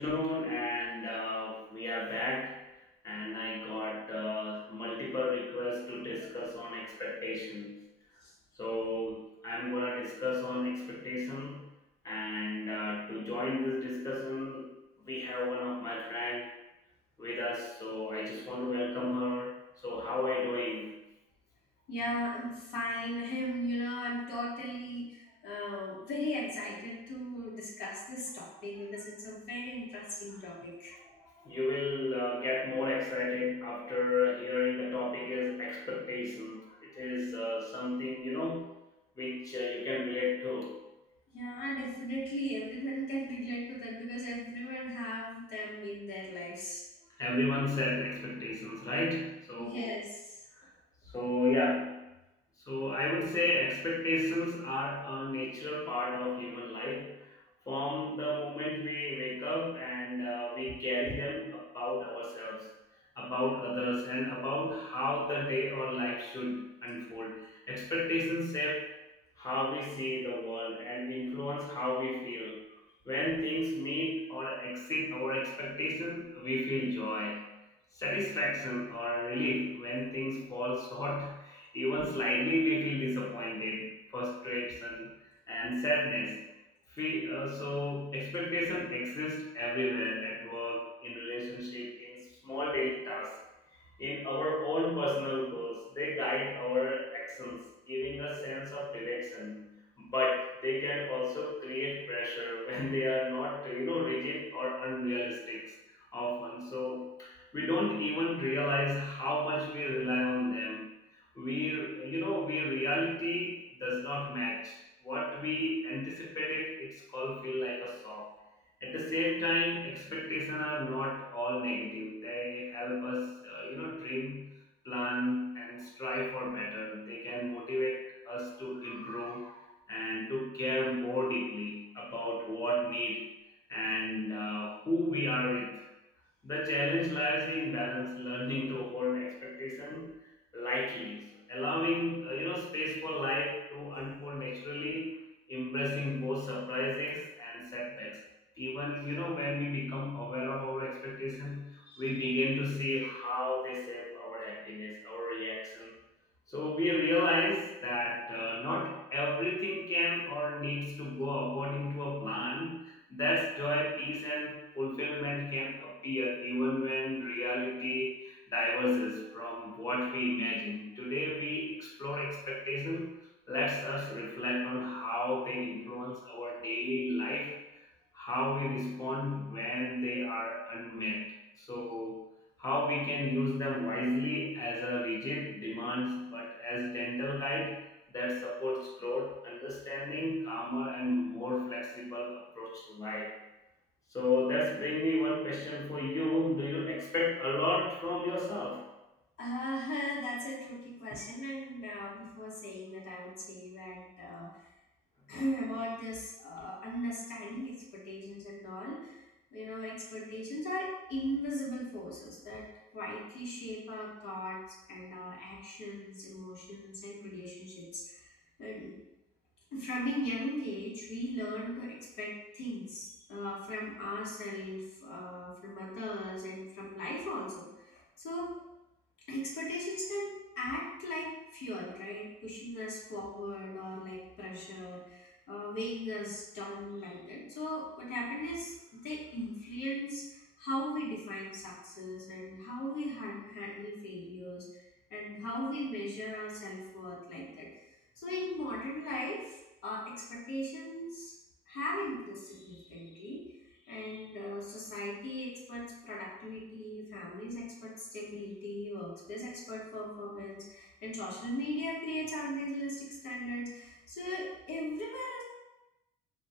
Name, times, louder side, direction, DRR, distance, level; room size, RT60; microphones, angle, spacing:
voice 1, 0.0-2.6 3.0-7.8 8.5-11.7 12.0-14.7 15.1-16.5 17.2-20.9 31.4-38.7 39.2-40.8 47.2-50.0 50.6-50.7 51.1-52.0 52.7-57.3 57.7-62.6 63.2-68.8 69.4-72.6 73.0-77.4 77.9-83.9 84.1-85.1 85.5-86.4 86.9-93.3 94.0-97.6 97.9-99.7 100.0-105.7 106.1-110.9 111.3-118.3 118.8-124.5 124.8-128.0 128.2-133.2 133.7-135.8 136.4-140.1 140.5-145.2 145.5-148.2 148.6-155.9 156.5-173.1 173.5-177.5 178.1-181.3 181.6-182.2 182.6-187.8 188.1-193.3 194.1-198.8, left 1 dB, 20° left, -4 dB, 0.8 m, -34 dB
voice 2, 21.9-31.0 41.3-46.9 49.6-50.4 61.1-61.2 151.8-152.3 199.4-204.7 205.3-209.2 209.5-212.6 212.9-218.9 219.7-228.5 229.3-244.8 245.1-247.7 248.2-251.3 251.7-253.4 253.8-265.4, left 1 dB, 85° left, -4 dB, 1.0 m, -39 dB
3.4 x 2.2 x 2.7 m, 0.94 s
cardioid pair, 110°, 17 cm